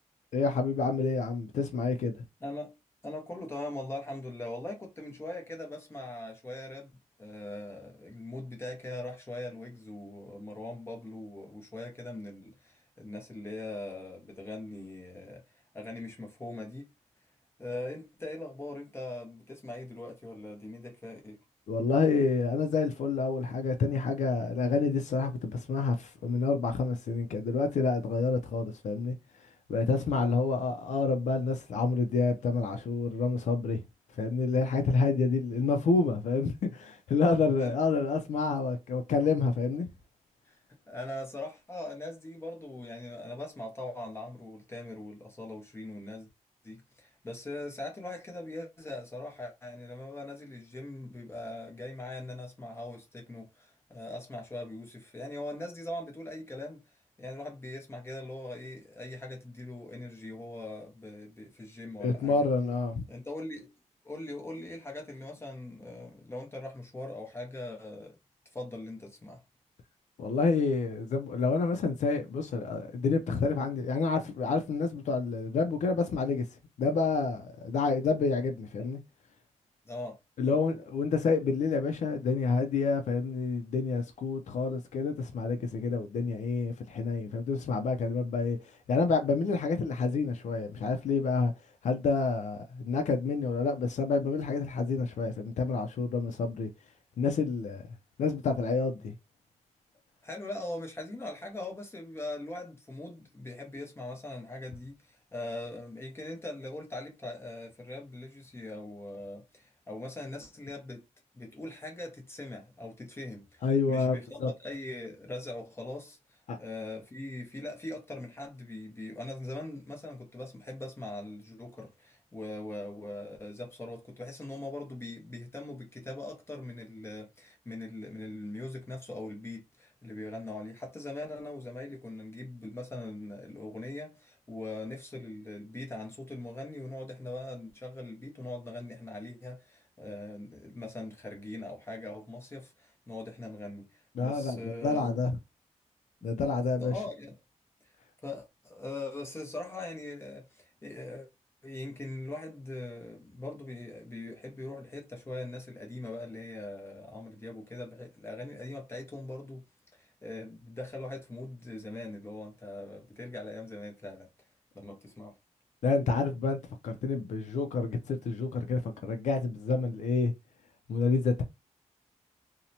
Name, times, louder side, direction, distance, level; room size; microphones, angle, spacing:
voice 1, 0.3-2.1 21.7-29.2 29.7-33.8 34.2-39.9 62.0-63.0 70.2-76.4 76.8-79.0 80.4-88.6 88.9-91.5 91.8-96.7 97.2-97.8 98.2-99.1 113.6-114.5 116.5-116.6 144.2-145.4 146.2-146.9 165.8-166.6 166.8-170.3 170.9-171.4, left 4 dB, 75° left, 0.4 m, -28 dB
voice 2, 2.4-2.7 3.0-15.4 15.7-16.9 17.6-21.4 37.6-37.7 40.4-40.6 40.9-46.3 46.6-62.5 63.1-63.7 64.0-68.2 68.5-69.4 78.8-78.9 79.8-80.2 80.5-80.6 100.2-111.0 111.3-145.2 146.6-147.4 148.2-151.3 151.6-159.6 159.9-164.3 164.7-165.3, left 2 dB, 20° left, 0.7 m, -41 dB
2.7 x 2.1 x 2.6 m
wide cardioid pair, 160°, 12 cm